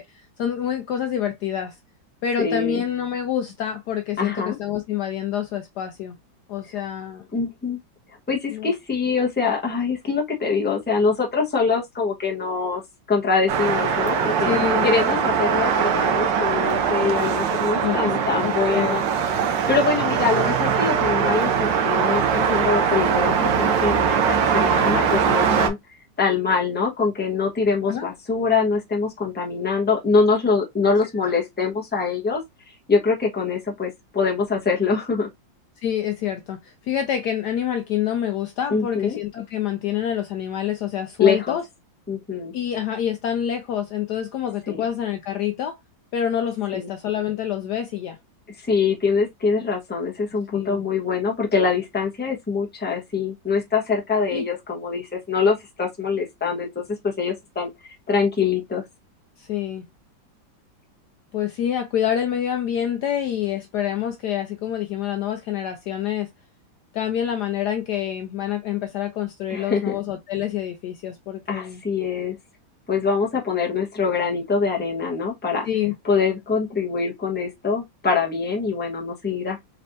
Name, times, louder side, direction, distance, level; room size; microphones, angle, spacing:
voice 1, 0.0-1.8 2.2-6.2 6.5-7.3 8.5-8.7 14.5-14.8 17.8-18.1 18.4-19.0 27.9-28.1 35.8-41.6 42.5-45.8 46.1-48.2 50.5-50.8 54.3-54.4 59.4-59.8 61.3-66.3 66.9-71.8 75.7-75.9, left 10 dB, 70° left, 1.0 m, -27 dB
voice 2, 2.4-2.8 4.2-4.6 6.6-6.8 7.3-7.8 8.3-12.8 13.1-14.5 14.8-19.0 19.7-25.8 26.2-32.4 32.7-35.3 38.7-39.2 41.2-41.6 42.1-42.5 44.7-44.8 46.7-46.9 48.6-58.8 69.5-70.0 71.5-72.4 72.9-75.7 76.0-79.6, left 5 dB, 5° left, 0.8 m, -24 dB
sound 1, 13.5-25.7, right 7 dB, 70° right, 1.4 m, -21 dB
4.2 x 3.2 x 2.6 m
omnidirectional pair, 2.1 m